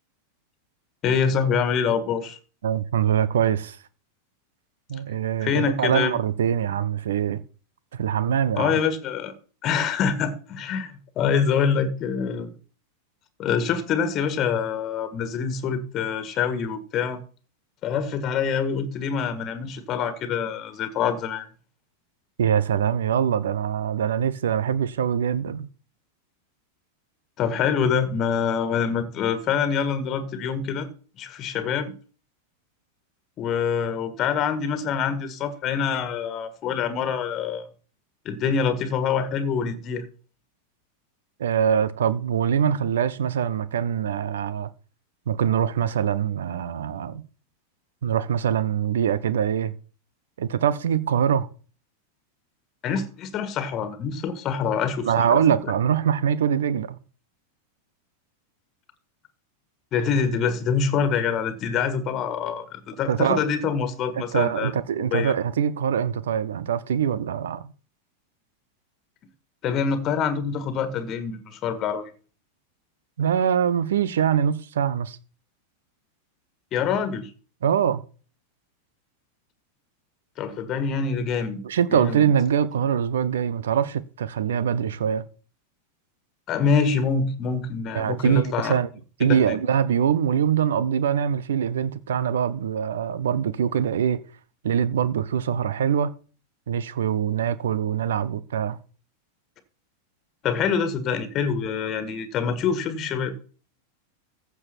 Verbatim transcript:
ايه يا صاحبي، عامل ايه الاخبار؟ أنا الحمد لله كويس. إيه، بترد فينك عليا كده؟ مرتين يا عم، في ايه؟ كنت في الحمام يا اه يا عم. باشا. عايز اقول لك، آه، شفت ناس يا باشا منزلين صورة آه، شاوي وبتاع. فهفت عليا قوي، قلت ليه ما, ما نعملش طلعة كده زي طلعات زمان. يا سلام، يلا ده انا ده انا نفسي، انا بحب الشوي جدا. طب حلو ده، ما, ما, ما ت- فعلا يلا نرتب يوم كده نشوف الشباب و- وبتعالى عندي مثلا، عندي السطح هنا فوق العمارة، آه، الدنيا لطيفة وهوا حلو ونديها. آه طب وليه ما نخليهاش مثلا مكان، آه ممكن نروح مثلا، آه نروح مثلا بيئة كده، ايه؟ انت تعرف تيجي القاهرة؟ أنا نفسي نفسي أروح صحراء، نفسي أروح صحراء، أشوف ما انا صحراء هقول لك صدق. هنروح محمية وادي دجلة. ده دي دي بس ده مشوار ده يا جدع، ده, دي ده عايزة طلعة. ده انت تا- تاخد قد تعرف، إيه؟ طب مواصلات انت مثلا انت انت عربية؟ هتيجي القاهرة امتى؟ طيب يعني تعرف تيجي ولا؟ طب هي من القاهرة عندكم تاخد وقت قد إيه من المشوار بالعربية؟ لا مفيش، يعني نص ساعة مثلا. يا راجل. اه. طب صدقني يعني ده جامد مش انت قلت لي انك جامد. جاي القاهرة الاسبوع الجاي؟ ما تعرفش تخليها بدري شوية؟ آه، ماشي، ممكن ممكن يعني ممكن تيجي نطلع مثلا، كده تيجي هناك. قبلها بيوم، واليوم ده نقضي بقى نعمل فيه الايفنت بتاعنا بقى، ب- باربيكيو كده، ايه؟ ليلة باربيكيو، سهرة حلوة، نشوي وناكل ونلعب وبتاع. طب حلو ده صدقني حلو، آه، يعني طب ما تشوف شوف الشباب.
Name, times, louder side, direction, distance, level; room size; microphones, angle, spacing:
voice 1, 1.0-2.4 5.4-6.2 8.6-9.3 9.6-12.5 13.4-17.2 17.8-21.5 27.4-30.9 31.2-31.9 33.4-37.6 38.3-40.0 52.8-55.4 59.9-64.7 65.1-65.3 69.6-72.1 76.7-77.3 80.4-81.6 81.9-82.3 86.5-88.8 89.2-89.6 100.4-103.3, left 6 dB, 30° left, 1.7 m, -25 dB
voice 2, 2.6-3.8 4.9-7.4 7.9-8.8 22.4-25.7 41.4-44.7 45.3-47.2 48.0-49.8 50.4-51.5 55.0-57.0 63.1-63.4 64.2-67.7 73.2-75.2 77.6-78.0 81.6-85.2 87.9-88.9 89.2-94.2 94.6-96.1 96.7-98.8, right 8 dB, 60° right, 0.8 m, -23 dB
14.5 x 7.1 x 4.5 m
figure-of-eight pair, 90°, 0 cm